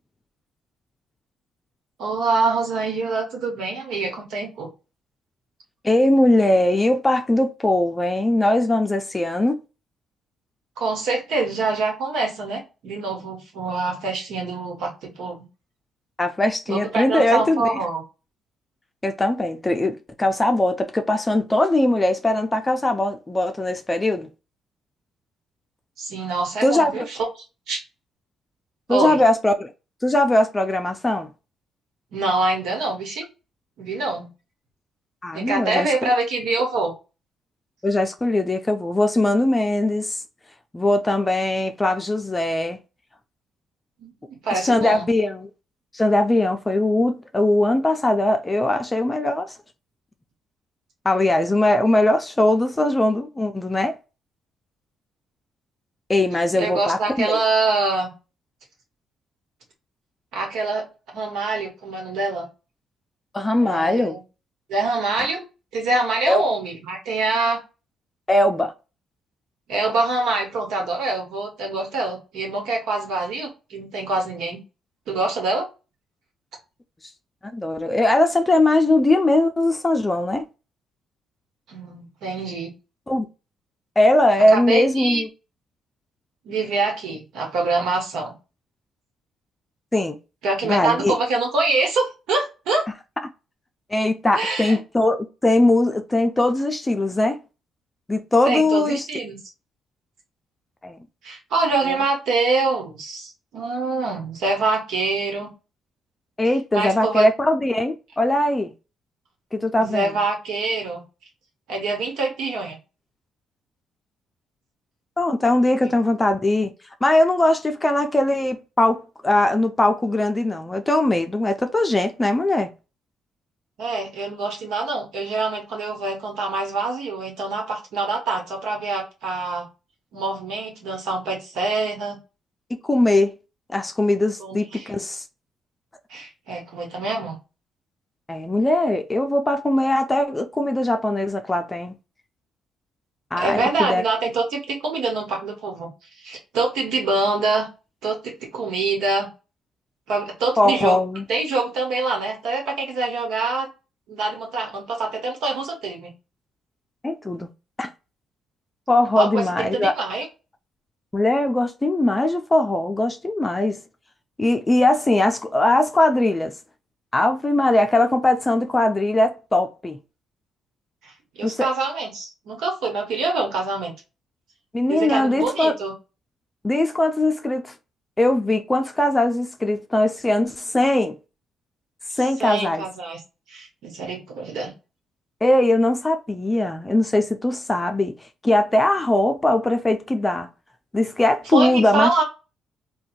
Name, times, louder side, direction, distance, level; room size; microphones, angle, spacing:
voice 1, 2.0-4.7 10.8-15.4 16.7-18.0 26.0-27.2 27.7-27.8 28.9-29.2 32.1-33.2 33.8-34.3 35.3-36.9 44.0-45.0 56.5-58.1 60.3-60.9 61.1-62.5 63.6-64.2 64.7-65.4 65.7-67.6 69.7-74.6 75.1-75.7 81.7-82.7 84.5-85.2 86.4-88.4 90.4-92.8 94.3-94.8 98.4-99.4 101.2-105.5 106.7-107.3 109.8-111.0 111.7-112.8 115.8-115.9 123.8-129.7 130.1-132.2 134.4-134.9 136.1-137.4 143.4-145.9 146.2-147.7 148.0-149.3 150.1-151.0 151.3-153.7 154.1-156.1 159.2-160.2 171.0-173.9 174.9-175.9 182.1-183.2 183.5-184.7 191.5-192.2, right 3 dB, 80° right, 1.1 m, -25 dB
voice 2, 5.8-9.6 16.2-17.6 19.0-24.3 26.6-27.1 28.9-29.7 30.0-31.3 35.2-36.1 37.8-40.2 40.7-42.8 44.5-45.5 45.9-49.6 51.0-54.0 56.1-57.4 63.3-64.1 65.2-65.3 66.3-66.4 68.3-68.7 77.4-80.4 83.1-83.3 84.0-85.3 89.9-90.2 90.6-91.2 93.9-97.4 98.1-99.1 100.8-101.0 101.9-102.0 106.4-108.7 109.5-110.1 115.2-116.7 117.0-122.7 132.8-133.3 133.7-135.2 138.3-141.9 143.3-144.0 150.6-151.2 157.0-157.5 157.8-157.9 158.9-159.9 161.1-163.8 164.4-166.5 167.1-170.0 171.4-171.7 174.7-175.7 176.6-177.7 178.2-181.2 182.2-182.8 185.4-188.1 188.4-190.5 190.9-192.2, left 1 dB, 20° left, 0.5 m, -20 dB
2.7 x 2.2 x 4.1 m
cardioid pair, 90°, 0 cm